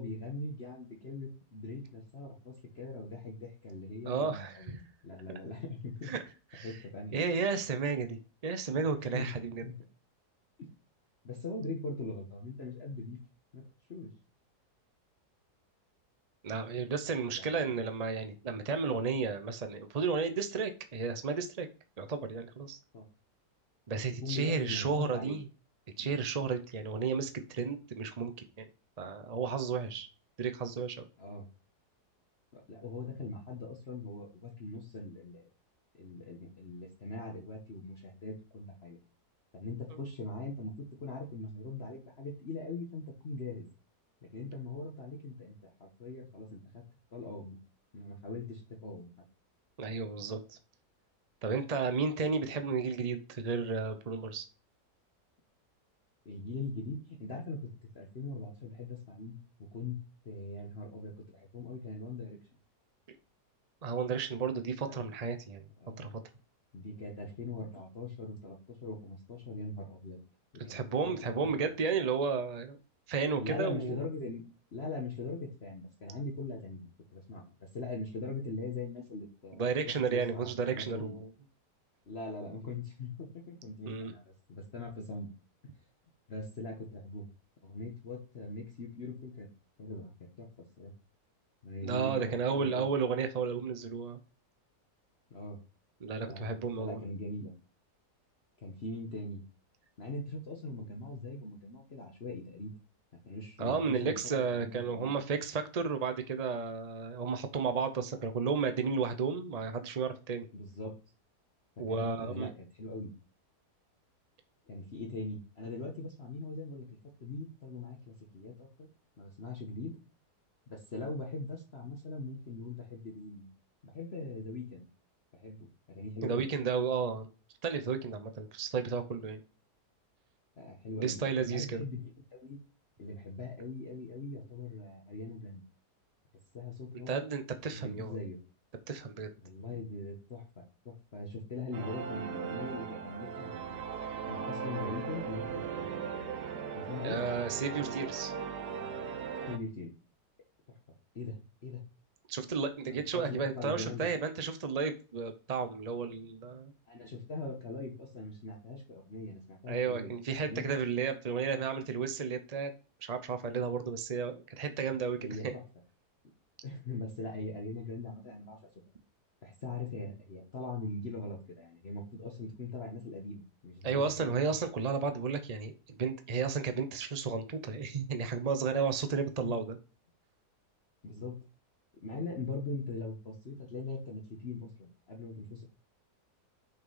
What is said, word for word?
بيغني جه عند كلمة دريك نفسها راح بص للكاميرا وضحك ضحكة اللي هي اه لا لا لا لا في حتة تانية. ايه ايه السماجة دي، ايه السماجة والكلاحة دي بجد. بس هو دريك برضه اللي غلطان، انت مش قد بيف ما تخشوش. نعم هي بس المشكلة إن لما يعني لما تعمل أغنية مثلا المفروض الأغنية ديستراك، هي اسمها ديستراك يعتبر يعني خلاص، اه بس تقوم تتشهر جاي الشهرة رد عليه. دي، تتشهر الشهرة دي يعني أغنية مسكت ترند مش ممكن يعني، فهو حظ وحش، دريك حظ وحش أوي. اه لا وهو داخل مع حد اصلا هو واكل نص ال ال ال ال الاستماع دلوقتي والمشاهدات وكل حاجه، فان انت تخش معاه انت المفروض تكون عارف انه هيرد عليك بحاجه تقيله قوي فانت تكون جاهز. لكن انت لما هو رد عليك انت انت حرفيا خلاص انت خدت الطلقه وما ما حاولتش تقاوم حتى. أيوه بالظبط. طب أنت مين تاني بتحبه من الجيل الجديد غير برونو مارس؟ الجيل الجديد انت عارف انا كنت في ألفين وأربعتاشر بحب اسمع مين وكنت يا نهار ابيض كنت بحبهم قوي كان وان دايركشن. هو دايركشن برضه دي فترة من حياتي يعني، فترة فترة. دي كانت ألفين وأربعتاشر و13 و15 يا نهار ابيض بتحبهم كانت بتحبهم بجد يعني اللي هو فان لا وكده لا مش و لدرجة إن لا لا مش لدرجة فان بس كان عندي كل أغانيهم كنت بسمعهم بس لا مش لدرجة اللي هي زي الناس اللي ت- دايركشنال تخش يعني، كنتش مثلا دايركشنال ألبوم. و... لا لا لا ما كنتش كنت مم. بسمع بس بستمع في صمت. بس لا كنت بحبهم. أغنية What Makes You Beautiful كانت حلوة كانت تحفة الصراحة. الأغنية اه دي ده كان أول تحفة. أول أغنية في أول ألبوم نزلوها. اه لا أنا كنت ف- بحبهم فلا أوي. كانت جميلة. كان في مين تاني مع إن أنت شفت أصلا هما اتجمعوا إزاي هما اتجمعوا كده عشوائي تقريبا ما كانوش ما اه من كانوش الاكس بيخططوا آه، إن هما كانوا هم يتجمعوا. في اكس فاكتور، وبعد كده آه، هم حطوهم مع بعض، اصلا كانوا كلهم مقدمين لوحدهم ما حدش فيهم يعرف التاني. بالظبط. فكانت لا و كانت حلوة قوي. كان في ايه تاني انا دلوقتي بسمع مين هو زي ما بقول لك الفتره دي طالبه معايا كلاسيكيات اكتر ما بسمعش جديد. بس لو بحب اسمع مثلا ممكن نقول بحب مين بحب ذا ويكند بحبه اغانيه ذا حلوه قوي. ويكند أوي اه مختلف، ذا ويكند عامة في الستايل بتاعه كله يعني، آه حلوه ليه قوي ستايل بس اللي انا لذيذ كده. بحب فيه قوي اللي بحبها قوي قوي قوي يعتبر آه، اريانا جراندي. بحسها انت صوتها قد انت مش بتفهم هيجيب يو، زيه. انت بتفهم بجد. والله دي تحفه تحفه شفت لها اللي هو كان الاغنيه اللي كانت عاملها مع اصلا ذا ويكند اللي هي كانت آه، اسمها ايه؟ آه سيف يور تيرز. سيف. تحفة ايه ده ايه ده شفت اللايف؟ انت جيت شو محدش يبقى انت يتوقع لو للدرجة شفتها دي. يبقى انت شفت اللايف بتاعهم اللي هو ال... انا شفتها كلايف اصلا مش سمعتهاش كأغنية انا سمعتها ايوه كان في حته كده كفيديو. اللي هي الاغنيه اللي هي عملت الويس اللي هي بتاعت مش عارف مش عارف اقلدها برضه، بس هي كانت حته جامده قوي كده. هي تحفة. بس لا هي اريانا جراندي عامة انا بعشق صوتها. بحسها عارف هي هي طالعة من جيل غلط كده يعني هي المفروض اصلا تكون تبع الناس القديمة مش ايوه الجيل اصلا، وهي الجديد. اصلا كلها على بعض بيقول لك يعني البنت هي اصلا كانت بنت شو صغنطوطه يعني حجمها صغير قوي على الصوت اللي هي بتطلعه ده. بالظبط. مع ان برضه انت لو بصيت هتلاقي ان هي كانت في تيم اصلا قبل ما تنفصل.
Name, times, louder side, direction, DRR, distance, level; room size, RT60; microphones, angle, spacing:
voice 1, 0.0-4.8 5.0-6.1 6.6-7.2 8.7-8.8 9.1-9.3 9.6-9.8 10.6-10.7 11.2-13.2 13.5-14.1 17.3-17.7 22.9-23.1 24.2-25.4 26.0-26.2 31.2-31.5 32.5-35.5 35.9-39.0 39.5-43.7 44.2-46.8 47.1-47.6 47.9-49.1 52.5-52.6 56.2-57.7 57.9-59.4 59.7-60.0 60.2-62.4 64.9-65.0 65.8-66.1 66.7-70.2 70.6-71.5 73.4-74.4 74.7-81.2 82.1-85.3 86.3-87.2 87.6-89.5 89.8-90.1 90.4-90.5 90.8-90.9 91.6-92.9 95.3-95.6 96.2-97.5 98.6-99.4 100.0-102.8 103.2-104.1 104.5-105.2 110.5-111.0 111.8-113.1 114.7-116.9 117.2-118.9 119.2-119.9 120.7-123.5 123.8-124.9 125.3-126.4 130.6-132.0 132.3-132.6 133.0-135.6 136.5-137.2 137.7-138.4 139.4-143.8 144.3-146.3 146.7-147.2 149.4-149.9 150.7-150.8 151.1-151.8 152.9-154.1 156.9-160.1 160.4-160.7 165.2-165.6 166.6-168.6 169.4-174.3 179.4-179.6 181.0-181.5 182.0-185.6, left 3 dB, 40° left, 0 dB, 1.3 m, -41 dB
voice 2, 4.1-4.5 6.1-6.2 6.5-6.8 7.1-9.6 16.4-21.7 22.0-22.8 23.9-25.4 26.0-28.7 29.0-30.1 30.4-31.0 49.8-50.6 51.4-54.5 63.8-65.7 66.0-66.1 70.6-72.8 73.1-74.0 79.6-81.3 83.9-84.1 91.8-94.2 96.0-97.0 103.6-110.5 111.8-112.5 126.2-127.3 127.6-129.4 131.0-131.8 137.1-138.1 138.9-139.3 147.0-148.3 152.3-156.7 159.7-162.7 163.0-165.5 173.8-179.8, right 5 dB, 50° right, 8 dB, 0.4 m, -33 dB
sound 1, 141.7-149.6, right 7 dB, 75° right, 1.3 m, -38 dB
6.6 x 5.6 x 5.5 m, 0.35 s
omnidirectional pair, 1.8 m